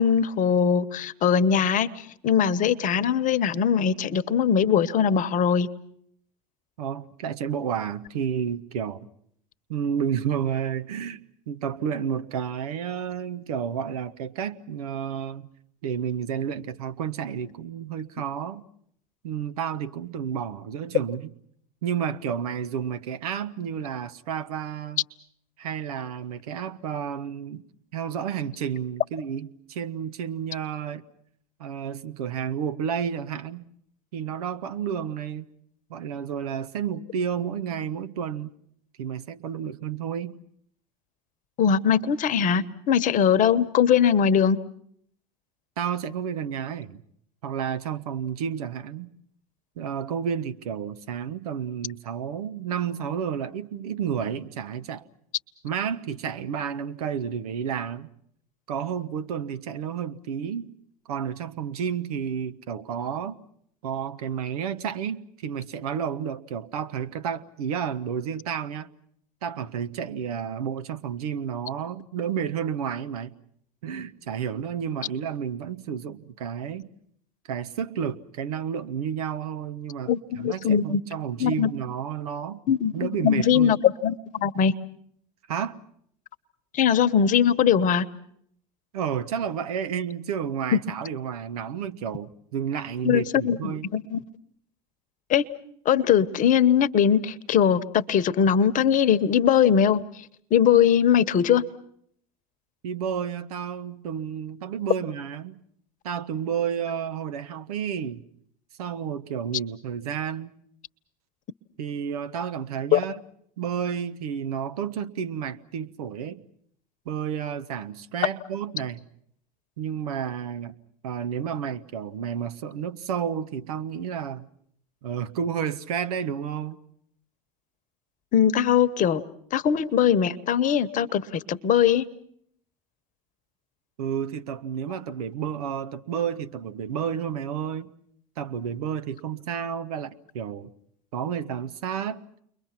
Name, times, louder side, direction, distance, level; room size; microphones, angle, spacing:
voice 1, 0.0-5.7 41.6-44.6 80.1-81.0 81.4-81.7 82.7-84.7 86.7-88.1 93.0-94.2 95.3-95.4 95.8-100.0 100.5-101.6 112.9-113.0 128.3-129.2 129.5-132.0, left 8 dB, 45° left, 1.1 m, -21 dB
voice 2, 6.8-9.1 9.7-11.2 11.5-15.5 15.8-18.6 19.2-21.3 21.8-25.0 25.6-27.6 27.9-31.0 31.6-33.6 34.1-35.5 35.9-38.5 39.0-40.4 45.8-47.0 47.4-49.1 49.8-55.0 55.6-58.1 58.7-60.7 61.1-63.4 63.8-68.9 69.4-73.3 73.8-76.9 77.5-82.6 82.9-83.8 85.5-85.8 88.9-93.9 102.8-105.6 106.0-108.2 108.8-110.5 111.8-113.1 113.6-116.4 117.0-119.0 119.8-120.8 121.0-124.5 125.0-126.8 134.0-137.9 138.4-140.7 141.1-142.2, right 8 dB, 75° right, 1.1 m, -31 dB
30.0 x 23.0 x 5.9 m
hypercardioid pair, 80°, 19 cm